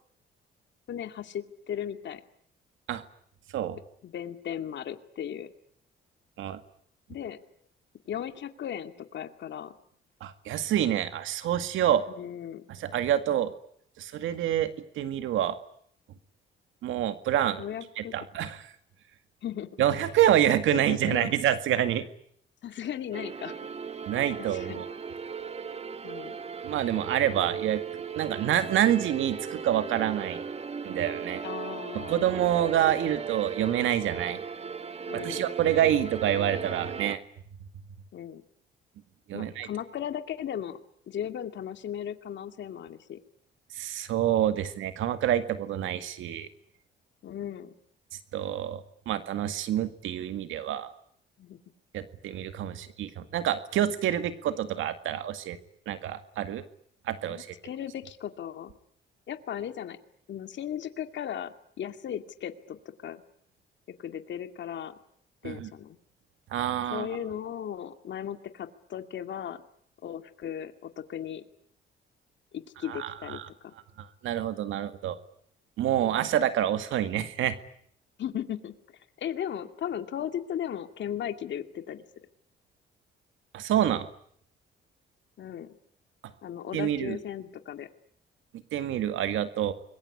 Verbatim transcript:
船走ってるみたい。あ、そう。弁天丸っていう。あ、で、よんひゃくえんとかやから、あ、安いね。あ、そうしよう。うん、あ、ありがとう。それで行ってみるわ。もうプラン決めた。よんひゃくえんは予約ないんじゃない？さすがに。さすがにないか。ないと思う。うん、まあでもあれば予約、なんか何何時に着くかわからないんだよね。子供がいると読めないじゃない。私はこれがいいとか言われたらね、うん、読めない。鎌倉だけでも十分楽しめる可能性もあるし。そうですね、鎌倉行ったことないし、うん、ちょっとまあ楽しむっていう意味ではやってみるかもしれない。いいかも。なんか気をつけるべきこととかあったら教え、なんかある？あったら教えて。気をつけるべきこと、やっぱあれじゃない。新宿から安いチケットとかよく出てるから電車の、うん、あ、そういうのを前もって買っとけば往復お得に行き来できたりとか。なるほどなるほど。もう明日だから遅いね。え、でも多分当日でも券売機で売ってたりする。あ、そうなの？うん。あ、あの小田急線とかで見てみる。ありがとう。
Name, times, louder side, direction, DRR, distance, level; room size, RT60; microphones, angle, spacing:
voice 1, 0.9-2.2 4.0-5.5 7.1-7.4 8.1-9.7 12.1-12.6 17.6-18.3 19.4-19.7 20.7-21.3 22.6-23.5 24.5-24.8 26.0-26.4 31.4-32.3 35.1-35.4 38.1-38.4 39.3-40.8 41.1-43.2 47.2-47.7 51.4-51.6 57.3-58.7 59.3-60.0 60.3-63.2 64.0-64.9 65.4-66.0 66.9-69.6 70.0-71.4 72.5-73.7 78.2-78.7 79.2-82.0 85.4-85.7 86.4-87.9, left 9 dB, 65° left, 8 dB, 2.3 m, -36 dB
voice 2, 10.2-12.0 12.7-13.5 14.0-15.6 16.8-17.6 18.0-18.6 19.8-22.0 24.1-24.8 26.6-27.8 28.2-30.4 30.8-31.4 31.9-34.4 35.1-37.2 39.3-39.7 43.8-46.5 48.3-50.9 51.9-55.6 55.9-56.6 57.1-57.6 65.4-65.7 66.5-67.1 72.9-73.4 74.0-75.2 75.8-77.6 83.5-84.1 86.7-87.2 88.7-89.7, right 11 dB, 85° right, 10 dB, 2.0 m, -27 dB
sound 1, 23.1-37.2, right 6 dB, 30° right, 1.4 m, -37 dB
26.0 x 22.5 x 9.9 m, 0.66 s
cardioid pair, 90°, 20 cm